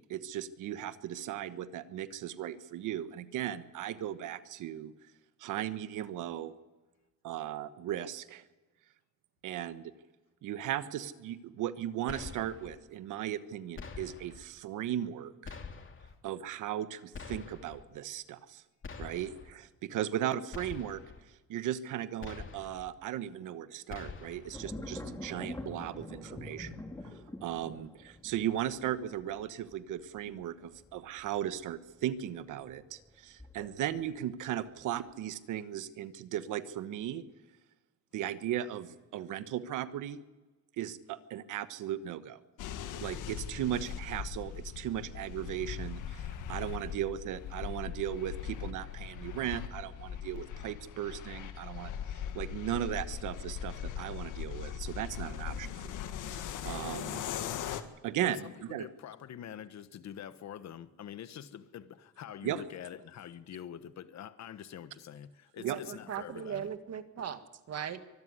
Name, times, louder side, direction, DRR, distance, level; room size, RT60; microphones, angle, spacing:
voice 1, 0.1-4.9 5.4-6.5 7.2-8.4 9.4-9.9 10.4-15.5 16.2-18.6 19.0-26.7 27.4-37.2 38.1-40.2 40.8-42.4 43.0-51.9 52.3-55.7 56.2-57.2 58.0-58.9 62.4-62.6 65.6-65.8, right 11 dB, 90° right, 12 dB, 1.2 m, -37 dB
sound 1, 12.1-12.8 13.8-14.5 15.4-16.1 17.1-17.8 18.8-19.5 20.5-21.2 22.2-22.9 23.9-24.6, left 5 dB, 40° left, 2.8 m, -45 dB
sound 2, 24.5-34.2 34.6-35.1, left 1 dB, 10° left, 2.6 m, -46 dB
sound 3, 42.6-57.8, left 9 dB, 85° left, 1.8 m, -40 dB
voice 2, 58.2-66.7, left 9 dB, 65° left, 13 dB, 1.2 m, -45 dB
voice 3, 65.6-67.4 67.7-68.0, right 8 dB, 55° right, 9 dB, 1.9 m, -38 dB
24.0 x 12.5 x 9.7 m, 1.2 s
cardioid pair, 90°, 30 cm